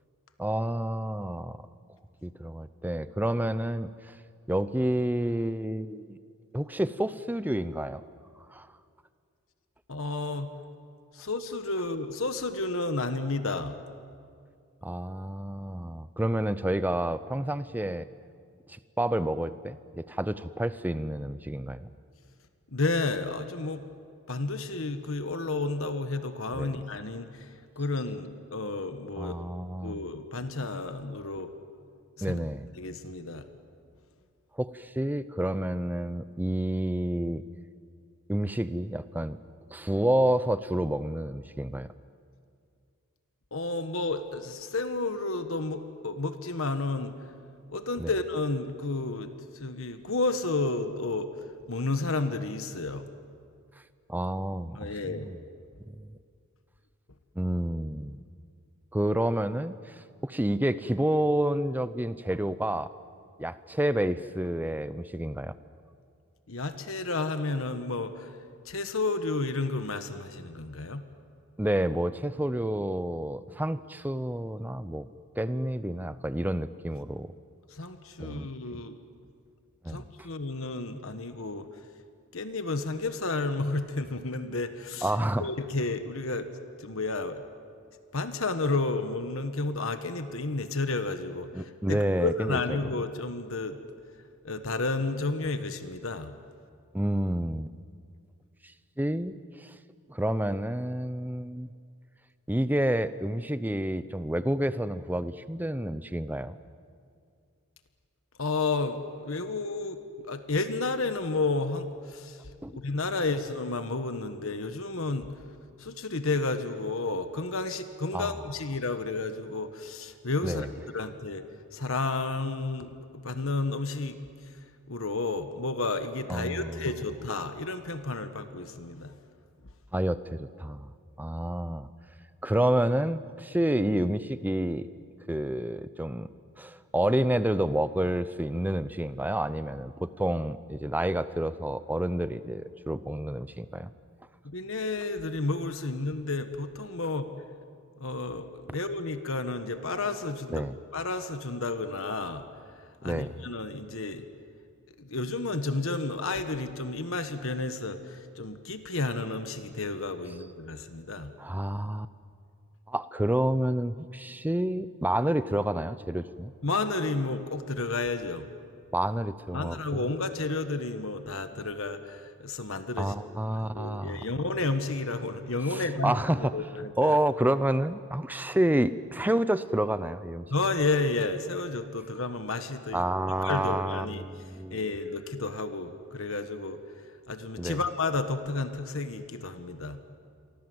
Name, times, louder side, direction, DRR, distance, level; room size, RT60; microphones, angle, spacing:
voice 1, 0.4-1.7 2.2-3.9 4.5-6.2 6.5-8.0 8.5-8.7 14.8-18.1 18.7-21.9 26.5-26.7 29.2-30.0 32.2-32.7 34.6-37.4 38.3-39.4 39.7-41.9 48.0-48.1 54.1-55.4 55.9-56.0 57.4-58.2 58.9-62.9 63.4-65.5 71.6-75.1 75.4-77.3 78.2-78.5 79.8-80.0 85.0-85.5 91.5-92.6 96.9-97.7 99.0-99.8 100.1-101.7 102.5-106.6 112.6-112.8 118.1-118.4 120.4-120.7 126.3-126.9 129.9-130.9 131.2-131.9 132.4-134.9 135.3-136.3 136.6-143.9 150.5-150.8 153.0-153.3 161.4-162.1 162.9-166.5 168.9-170.0 173.0-174.3 175.7-176.6 177.0-180.4 182.9-184.8 187.6-187.8, right 1 dB, 10° right, 14 dB, 0.7 m, -29 dB
voice 2, 9.9-10.5 11.1-13.8 22.7-23.9 24.3-27.5 27.8-29.4 29.8-31.5 32.2-32.4 32.8-33.4 43.5-47.1 47.7-49.3 49.6-51.3 51.7-53.0 54.7-55.3 66.5-68.3 68.6-71.0 77.7-79.0 79.9-81.7 82.3-85.1 85.4-86.5 86.8-87.4 88.1-93.8 94.4-96.3 108.4-112.4 112.7-115.3 115.8-121.4 121.7-124.2 124.9-129.1 144.4-147.3 148.0-152.4 153.0-154.3 155.0-161.3 166.6-168.5 169.5-173.1 173.7-177.2 180.5-183.0 183.4-184.2 184.7-186.8 187.3-190.0, left 3 dB, 65° left, 9 dB, 1.3 m, -31 dB
28.5 x 24.0 x 7.9 m, 2.3 s
head